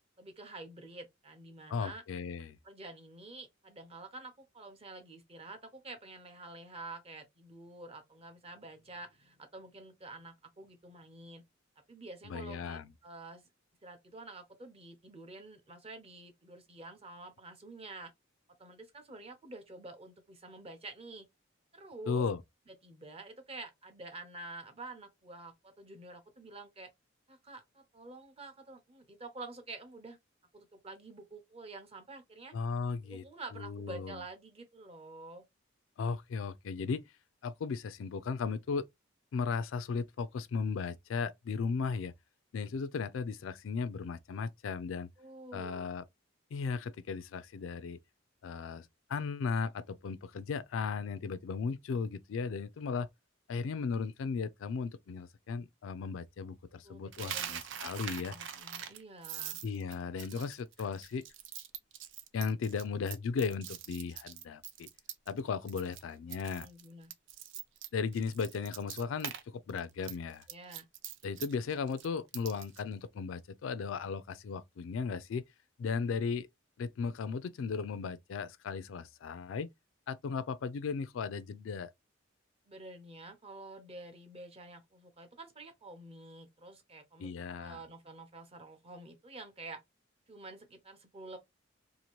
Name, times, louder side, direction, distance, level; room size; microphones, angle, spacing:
voice 1, 0.2-2.0 2.6-11.4 11.9-13.4 13.8-18.1 18.6-21.3 21.7-22.3 22.7-26.9 27.3-30.2 30.5-32.5 33.0-35.4 45.2-46.0 56.8-59.6 66.6-67.1 70.5-70.9 82.7-89.8 90.3-91.4, right 2 dB, 30° right, 0.7 m, -49 dB
voice 2, 1.7-2.6 12.3-12.8 22.1-22.4 32.5-33.2 33.6-34.1 36.0-37.0 37.4-38.9 39.3-42.1 42.5-45.1 45.5-46.0 46.5-48.0 48.4-53.1 53.5-58.3 59.6-61.3 62.3-64.9 65.3-66.7 67.9-70.4 71.2-75.4 75.8-76.5 76.8-79.7 80.1-81.9 87.2-87.8, left 5 dB, 75° left, 0.3 m, -36 dB
Coin (dropping), 57.1-65.4 65.7-66.0 66.3-69.4 69.7-72.8, right 9 dB, 60° right, 0.5 m, -43 dB
2.8 x 2.5 x 2.9 m
head